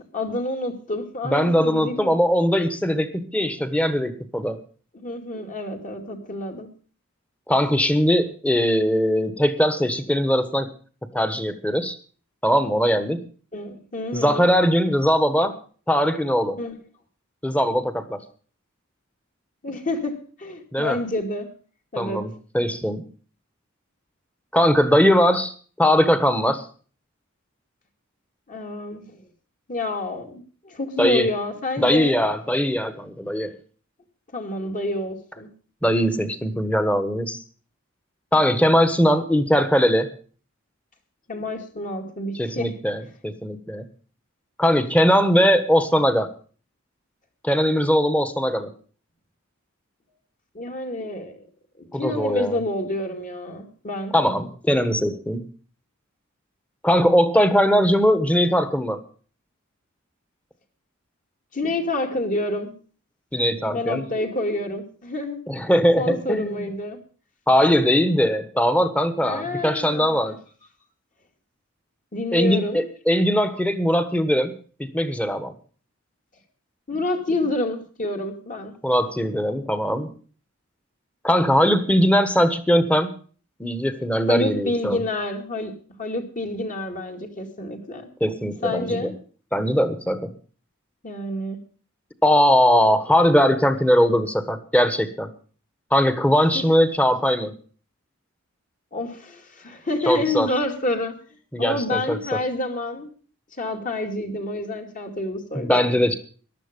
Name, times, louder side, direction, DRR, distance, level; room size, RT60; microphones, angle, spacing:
voice 1, 0.1-2.2 4.9-6.7 13.5-14.5 16.6-16.8 19.6-21.5 21.9-22.2 28.5-29.3 29.7-32.2 34.3-35.5 41.3-42.8 50.5-51.4 51.8-54.1 61.5-62.8 63.7-65.4 66.0-67.0 69.2-70.4 72.1-72.8 76.9-78.7 84.3-85.7 86.0-88.1 88.6-89.1 91.0-91.6 96.5-96.6 98.9-101.1 101.6-103.1 103.6-106.0, left 1 dB, 40° left, 4 dB, 2.6 m, -28 dB
voice 2, 1.2-4.6 7.5-10.7 11.1-11.9 12.4-13.2 14.1-15.5 15.9-16.6 17.4-18.2 20.7-21.0 22.0-23.0 24.5-26.7 31.0-31.3 31.8-33.5 35.8-37.4 38.3-40.1 42.3-43.8 44.6-46.3 47.4-48.7 51.9-52.6 54.1-55.5 56.8-59.0 63.3-64.1 65.5-66.6 67.5-70.4 72.3-74.5 74.8-75.5 78.8-80.1 81.2-83.1 83.6-85.0 88.2-89.1 89.5-90.3 92.2-95.3 95.9-97.5 100.1-100.5 101.5-102.4 105.5-106.1, equal, 5° left, 11 dB, 1.3 m, -20 dB
15.0 x 11.5 x 5.3 m, 0.40 s
head